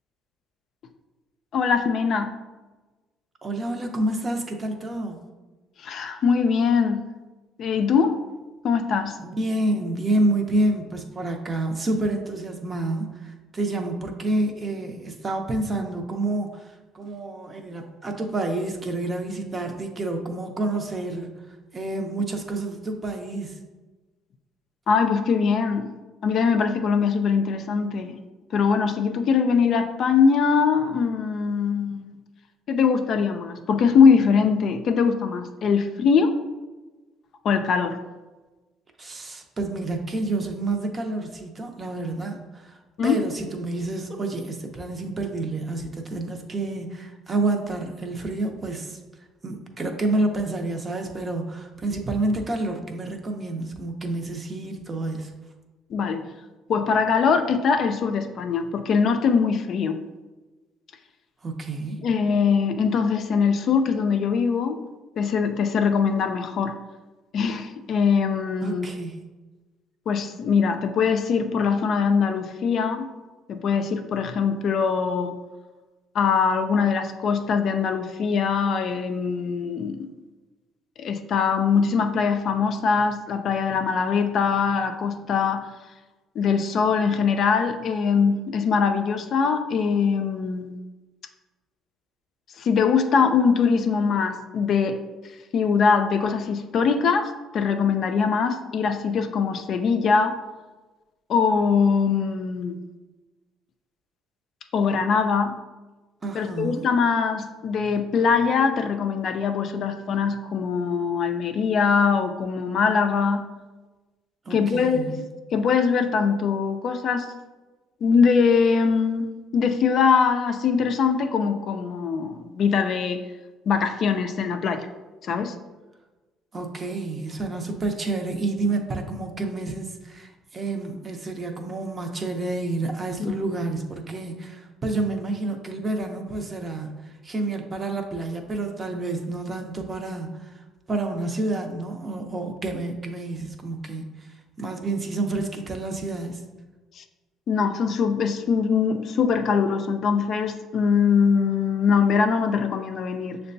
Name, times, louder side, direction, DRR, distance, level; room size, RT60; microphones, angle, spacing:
voice 1, 1.5-2.3 5.8-7.0 7.6-8.2 8.6-9.2 24.9-25.9 26.2-28.2 28.5-32.1 32.7-36.3 37.4-38.0 43.0-43.2 55.9-56.2 56.7-60.0 62.0-64.8 65.2-66.7 67.3-68.9 70.1-73.1 73.5-75.4 76.1-80.1 81.0-85.7 86.4-90.7 92.6-95.0 95.5-100.4 101.3-102.8 104.7-105.5 106.3-113.4 114.5-115.2 115.5-117.3 118.0-123.2 123.7-124.9 125.2-125.5 133.2-133.3 147.0-147.1 147.5-153.4, left 6 dB, 60° left, 6 dB, 0.4 m, -22 dB
voice 2, 3.4-5.2 9.2-16.6 16.9-21.3 21.7-23.6 39.0-42.8 43.0-49.0 49.4-55.3 61.4-62.0 68.6-69.2 106.2-106.9 114.5-115.1 126.5-136.9 137.2-140.5 140.9-144.1 144.6-146.4, right 2 dB, 35° right, 4 dB, 0.6 m, -29 dB
6.5 x 2.2 x 2.6 m, 1.2 s
supercardioid pair, 70°, 0 cm